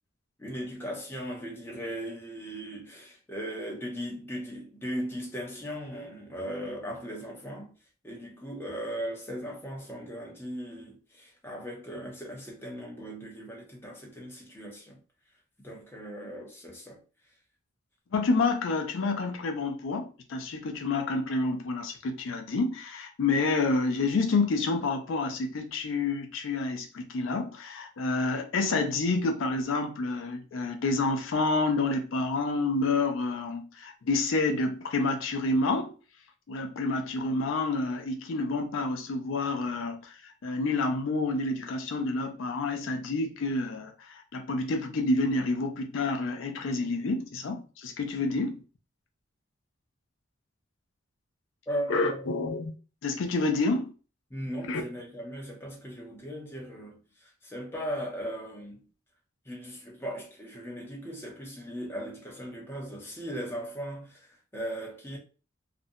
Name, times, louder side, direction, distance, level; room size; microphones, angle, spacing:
voice 1, 0.4-7.7 8.0-15.0 15.6-17.0 51.7-52.3 54.3-58.8 59.4-65.2, equal, 10° left, 0.6 m, -38 dB
voice 2, 18.1-35.9 36.5-48.6 51.9-52.7 53.0-53.9 54.7-54.8, left 3 dB, 80° left, 0.4 m, -28 dB
2.5 x 2.1 x 2.7 m
head